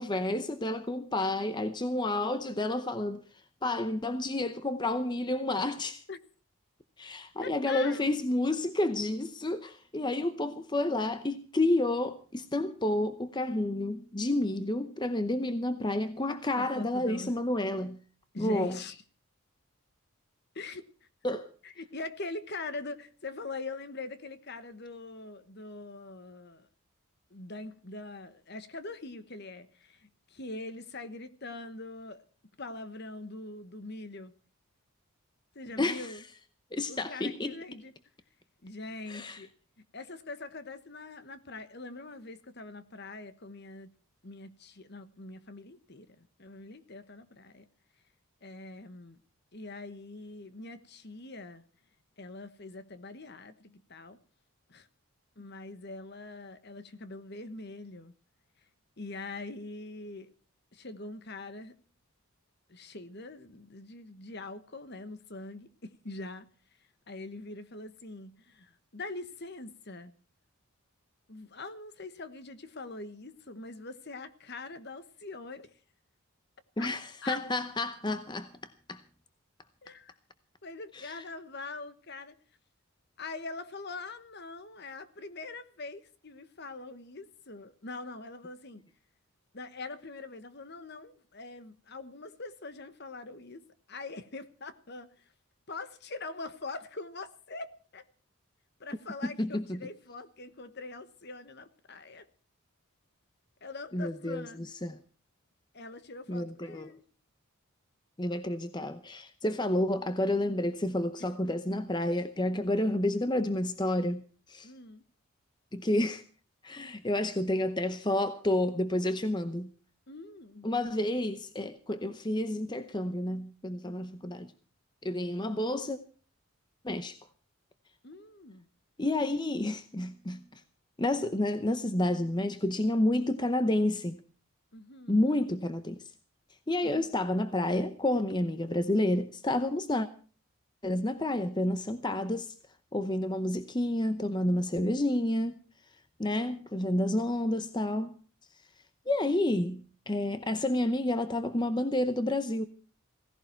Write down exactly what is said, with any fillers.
conversa dela com o pai, aí tinha um áudio dela falando, pai, me dá um dinheiro pra comprar um milho e um mate. Aí a galera fez música disso, e aí o povo foi lá e criou, estampou o carrinho de milho para vender milho na praia com a A cara da foto Larissa dela. Manoela. Nossa. Gente. E aquele cara do. Você falou aí, eu lembrei daquele cara do. do da, da, acho que é do Rio que ele é. Que ele sai gritando palavrão do, do milho. Você já viu? O Está cara que aí. vende. Gente, essas coisas só acontecem na, na praia. Eu lembro uma vez que eu tava na praia com minha, minha tia. Não, com minha família inteira. Minha família inteira tá na praia. É, e aí, minha tia, ela fez até bariátrica e tal, mas ela, ela tinha cabelo vermelho. E aí, chegou um cara cheio de, de, de álcool, né, no sangue, já. Aí ele vira e fala assim, dá licença, ah, não sei se alguém já te falou isso, mas você é a cara da Alcione. Foi no carnaval, o cara. Aí ela falou: ah, não, é a primeira vez que me falam isso. Não, não, ela falou assim: era a primeira vez. Ela falou: não, não, é, algumas pessoas já me falaram isso. Aí ele falou: posso tirar uma foto com você? Para falar que eu tirei foto, que eu encontrei a Alcione na praia. Eu não tô Meu Deus do zoando. céu. Ela tirou Meu foto com Deus. ele. Inacreditável. Você falou, agora eu lembrei que você falou que só acontece na praia. Pior que agora eu acabei de lembrar de uma história Hum, que eu acho que eu tenho até foto, depois eu te mando. hum, Uma vez, é, qu- eu fiz intercâmbio, né? Quando eu estava na faculdade. Eu ganhei uma bolsa no México. hum. E aí, nessa, né, nessa cidade do México, tinha muito canadense. Uhum. Muito canadense. E aí eu estava na praia com a minha amiga brasileira. Estávamos lá, apenas na praia, apenas sentadas, ouvindo uma musiquinha, tomando uma cervejinha, né? Vendo as ondas e tal. E aí, é, essa minha amiga, ela tava com uma bandeira do Brasil.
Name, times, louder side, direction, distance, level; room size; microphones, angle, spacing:
voice 1, 0.0-3.2 3.6-6.0 7.0-18.0 18.4-18.8 21.2-21.5 35.8-36.2 36.7-37.5 39.1-39.4 76.8-78.5 78.9-79.0 80.9-81.2 99.4-99.8 103.9-104.5 104.8-105.0 106.3-106.9 108.2-114.7 115.7-116.2 116.6-119.7 120.6-124.5 125.0-126.0 126.8-127.2 129.0-130.6 131.0-134.2 135.1-136.1 136.7-140.1 140.8-142.5 142.9-145.6 146.2-148.2 149.1-152.6, left 1 dB, 20° left, 0.7 m, -30 dB
voice 2, 7.4-8.0 16.6-17.3 18.3-19.0 20.5-20.9 21.6-26.7 27.3-32.2 32.6-34.3 35.5-36.2 36.9-37.9 38.6-39.5 39.9-43.9 44.2-47.6 48.4-49.2 49.5-51.6 52.2-54.2 54.7-54.9 55.4-58.1 59.0-60.3 60.7-61.7 62.7-66.5 67.1-70.1 71.3-75.7 76.8-76.9 77.2-77.4 79.8-80.1 80.6-82.3 83.2-88.8 89.5-93.6 93.9-95.1 95.7-98.0 98.8-102.3 103.6-104.7 105.7-107.0 111.4-111.5 114.6-115.0 120.1-120.7 123.8-124.0 128.0-128.7 134.7-135.2 136.8-137.1 146.3-146.6, left 3 dB, 50° left, 1.2 m, -43 dB
17.0 x 16.0 x 4.5 m
head